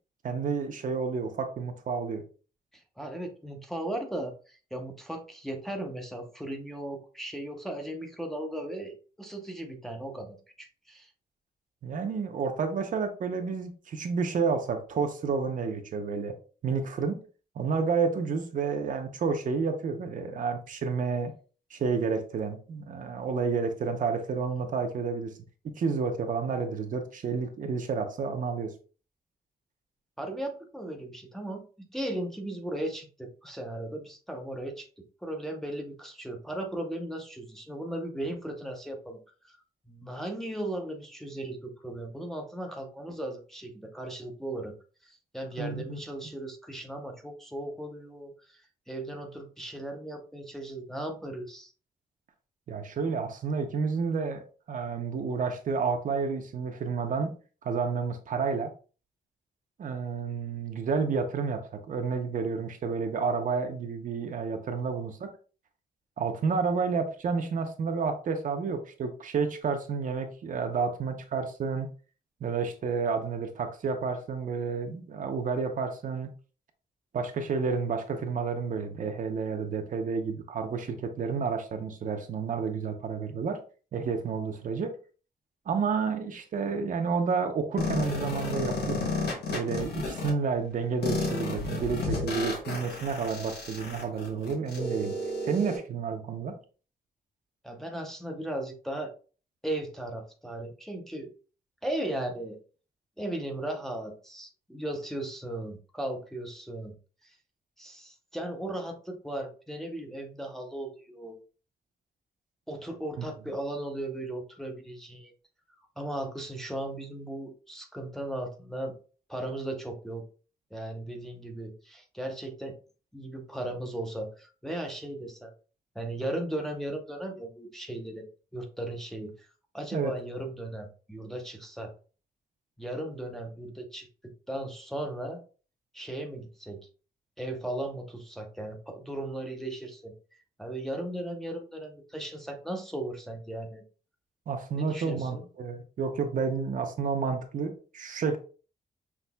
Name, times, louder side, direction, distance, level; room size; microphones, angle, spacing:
voice 1, 0.2-2.2 11.8-16.3 16.6-17.2 17.6-21.3 21.7-25.3 25.8-28.7 45.6-46.0 52.7-54.4 54.7-57.3 57.6-58.7 59.8-61.6 61.9-65.3 66.2-71.9 72.4-76.3 77.1-83.6 83.9-84.9 85.7-89.0 89.5-95.1 95.4-96.6 113.2-113.3 129.9-130.1 144.5-148.4, right 5 dB, 55° right, 0.6 m, -30 dB
voice 2, 2.7-11.1 30.2-31.6 31.9-34.9 35.2-39.6 39.9-44.7 45.0-51.7 97.6-99.1 99.6-101.3 101.8-102.6 103.2-106.9 107.2-107.4 107.8-111.4 112.7-115.3 116.0-118.9 119.3-120.2 120.7-122.8 123.1-125.5 126.0-128.3 128.5-129.5 129.7-131.9 132.8-134.1 134.5-135.4 135.9-136.8 137.4-140.1 140.6-143.8 144.8-145.4, right 1 dB, ahead, 0.6 m, -37 dB
sound 1, 87.8-90.3 91.0-95.8, left 2 dB, 90° left, 1.2 m, -32 dB
5.9 x 3.1 x 2.2 m
wide cardioid pair, 165°, 16 cm